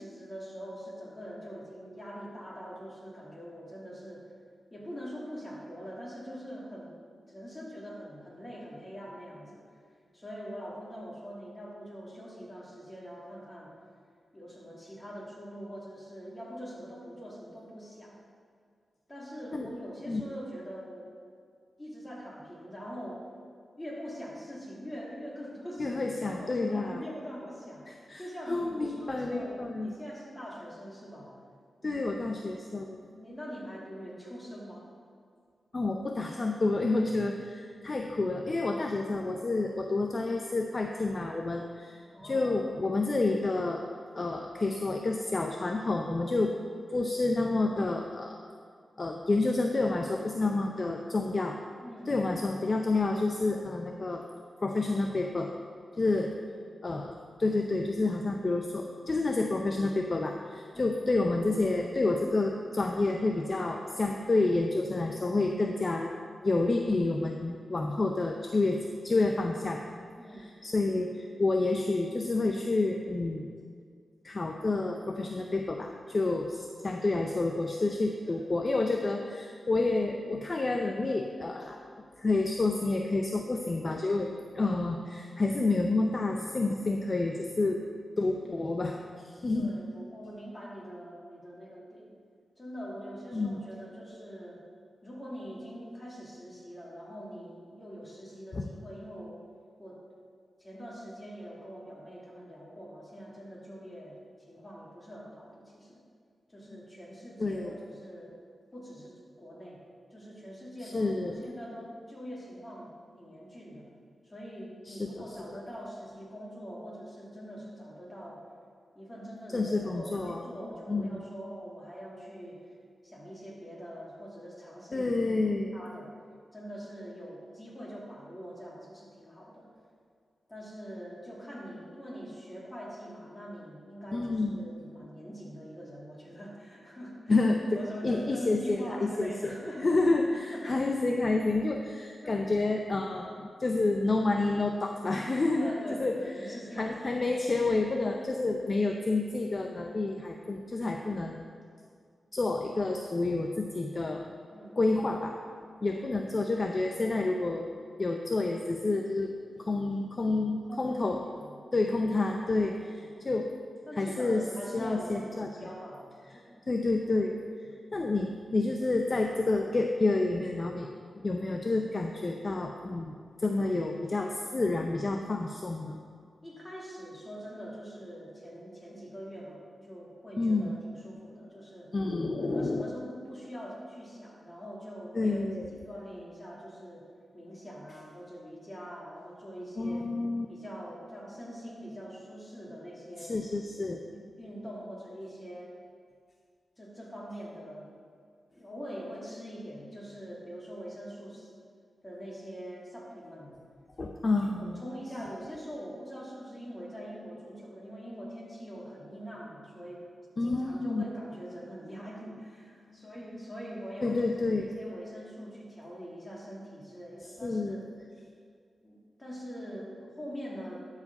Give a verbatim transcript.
辞职的时候，是整个人就已经压力大到，就是感觉我真的是也不能说不想活了，但是就是很人生觉得很很累、很黑暗那样子。所以我老公跟我说，你要不就休息一段时间，然后看看有什么其他的出路，或者是要不就什么都不做，什么都不想。但是我有些时候又觉得我一直在躺平，然后越不想事情，越越更多事情越会想，对吧？没有办法想。就像你明白明白。你现在是大学生是吧？对，我大学生。你那你还读研究生吗？哦，我不打算读了，因为我觉得太苦了。因为我大学生，我是我读的专业是会计嘛，我们就我们这里的呃，可以说一个小传统，我们就不是那么的呃呃，研究生对我们来说不是那么的重要，对我们来说比较重要的就是呃那个 professional paper， 就是呃对对对，就是好像比如说就是那些 professional paper 吧，就对我们这些对我这个专业会比较相对研究生来说会更加有利于我们往后的就业就业方向，所以我也许就是会去嗯。考个 professional paper 吧，就相对来说，如果是去读博，因为我觉得我也我抗压能力呃可以说行也可以说不行吧，就呃还是没有那么大信心可以就是读博吧。嗯，我我明白你的你的那个点，真的，我有些时候觉得就是，如果你已经开始实习了，然后你又有实习的机会，因为我我。前段时间也有跟我表妹他们聊过嘛，现在真的就业情况也不是很好的，其实就是全世界或者是不只是国内，就是全世界都现在都就业情况挺严峻的，所以你如果找得到实习工作，或者是真的是找得到一份真正的正式工作，就不要说哦，我还要去想一些别的，或者是尝试其他的，真的是有机会就把握，这样子是挺好的。但是就看你，因为你学会计嘛，那你应该就是蛮严谨的一个人，我觉得。一一些些啊，一些些。还行还行，就感觉呃，就是 no money no talk 吧，就是还还没钱，我也不能，就是没有经济的能力，还不就是还不能做一个属于我自己的规划吧，也不能做，就感觉现在如果有做，也只是就是。空空空头，对空谈，对，就还是需要先赚钱。对对对，那你你就是在这个 gap year 里面，然后你有没有就是感觉到，嗯，真的有比较自然、比较放松呢？一开始说真的，就是前前几个月嘛，就会觉得挺舒服的，嗯、就是嗯，什么都不需要去想，然后就为了自己锻炼一下，就是冥想啊，或者瑜伽啊。做一些比较让身心比较舒适的那些是是是运动或者一些这这方面的，偶尔也会吃一点，就是比如说维生素的那些 supplement， 嗯，补充一下。有些时候我不知道是不是因为在英国住久了，因为英国天气又很阴暗嘛，所以经常就会感觉人很压抑，嗯、所以所以我也会用一些维生素去调理一下身体之类的，但是。但是后面呢？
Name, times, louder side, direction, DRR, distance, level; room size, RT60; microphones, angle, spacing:
voice 1, 0.0-4.3 4.7-7.0 7.3-9.6 10.1-13.7 14.3-18.2 19.1-21.1 21.8-23.3 23.8-27.9 28.2-31.4 31.9-32.0 33.1-34.9 42.1-42.8 51.8-52.7 56.5-56.7 60.7-61.0 64.9-65.3 70.2-70.5 76.6-76.7 78.2-78.5 89.5-92.1 92.6-94.6 95.0-99.4 99.8-100.0 100.6-106.0 106.5-108.3 108.7-109.8 110.1-113.9 114.2-118.4 118.9-122.6 123.0-125.1 125.5-126.1 126.5-129.7 130.5-137.3 137.7-140.8 142.0-142.4 145.6-146.9 147.2-147.4 148.7-148.9 154.5-154.8 156.1-156.2 160.6-161.6 162.8-163.0 163.9-166.6 176.4-181.9 182.4-187.1 187.3-190.1 190.5-193.4 194.1-195.7 196.8-197.9 198.5-201.5 202.0-203.6 204.3-210.1 210.4-214.2 214.5-217.9 218.8-220.8, equal, 20° left, -4 dB, 2.7 m, -43 dB
voice 2, 25.8-27.0 27.9-29.9 31.8-33.1 35.7-43.8 44.1-46.5 46.9-48.4 49.0-51.6 52.1-54.2 54.6-55.5 56.0-56.3 56.8-57.1 57.4-66.1 66.4-69.8 70.3-73.5 74.2-81.8 82.2-87.8 88.2-89.8 93.3-93.6 98.5-98.7 107.4-107.7 110.8-111.4 114.9-115.2 119.5-120.4 120.9-121.2 124.9-125.7 134.1-134.6 137.3-145.7 146.0-146.5 146.8-151.5 152.3-154.3 154.8-155.4 155.8-157.7 158.0-159.3 159.6-161.2 161.7-163.5 163.9-164.4 164.7-165.7 166.7-167.3 167.9-170.9 171.2-173.1 173.4-176.0 180.4-180.7 181.9-182.8 185.1-185.8 189.8-190.5 193.3-194.0 204.0-204.8 210.4-211.0 214.0-214.7 217.4-217.8, left 2 dB, 40° left, 3 dB, 0.6 m, -29 dB
12.0 x 4.9 x 5.4 m, 2.1 s
cardioid pair, 65°, 0 cm